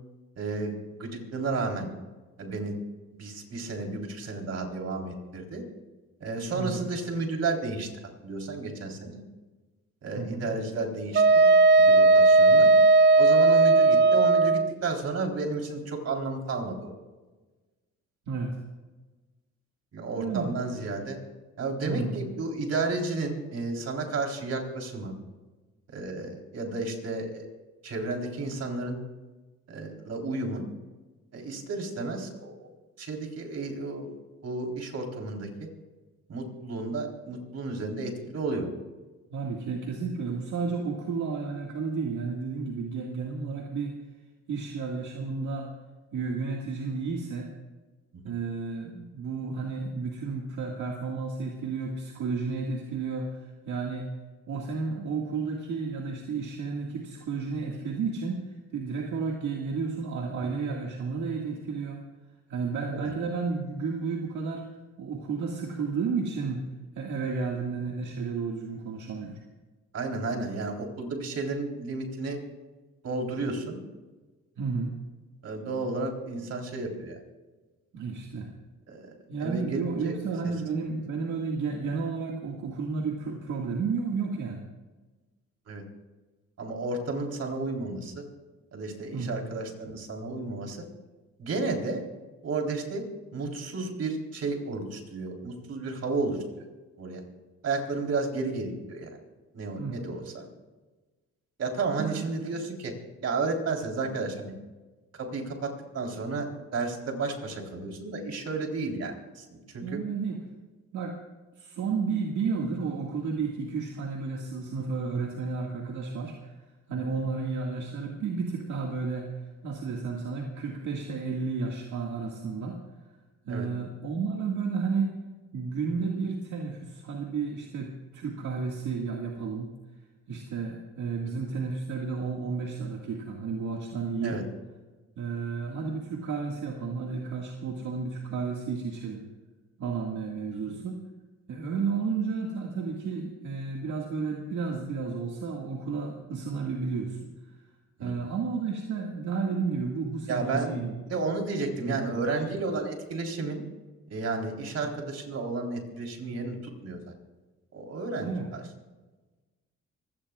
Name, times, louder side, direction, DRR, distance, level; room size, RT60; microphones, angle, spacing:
voice 1, 0.4-0.7 1.0-1.9 2.4-2.8 3.1-5.6 6.2-7.9 8.2-9.2 10.0-11.5 11.8-12.7 13.2-16.9 19.9-21.2 21.6-25.1 25.9-27.4 27.8-29.0 29.7-30.7 31.3-32.7 33.0-34.1 34.4-35.5 36.3-38.7 48.3-48.4 62.9-63.1 69.9-72.4 73.0-73.8 75.4-77.2 78.9-79.0 79.4-80.2 85.7-85.8 86.6-88.2 88.7-90.8 91.4-92.0 92.4-93.0 93.3-96.7 97.0-97.2 97.6-99.2 99.5-100.5 101.6-102.9 103.2-104.5 105.1-110.0 123.5-123.7 131.2-131.3 134.2-134.4 140.7-140.8 148.0-148.1 150.3-150.8 151.1-153.6 154.1-157.0 157.7-158.6, right 3 dB, 55° right, 2 dB, 3.8 m, -32 dB
voice 2, 6.5-6.9 10.1-10.5 18.3-18.6 20.1-20.5 21.9-22.2 39.3-44.0 44.5-45.7 46.1-47.5 48.2-54.1 54.5-58.5 58.7-62.0 62.5-64.7 65.0-66.6 66.9-69.4 74.6-74.9 77.9-78.5 79.3-84.6 89.1-89.4 99.8-100.0 102.0-102.2 109.8-110.4 110.9-111.2 111.6-116.5 116.9-119.3 119.6-122.8 123.5-125.2 125.5-129.7 130.3-134.4 135.2-139.2 139.8-141.0 141.5-147.2 148.0-151.0 151.8-152.6 154.8-154.9 158.2-158.5, right 4 dB, 75° right, 0 dB, 2.0 m, -32 dB
Wind instrument woodwind instrument, 11.1-14.7, right 3 dB, 35° right, 0.4 m, -17 dB
25.0 x 17.5 x 2.4 m, 1.2 s
cardioid pair, 90°, 30 cm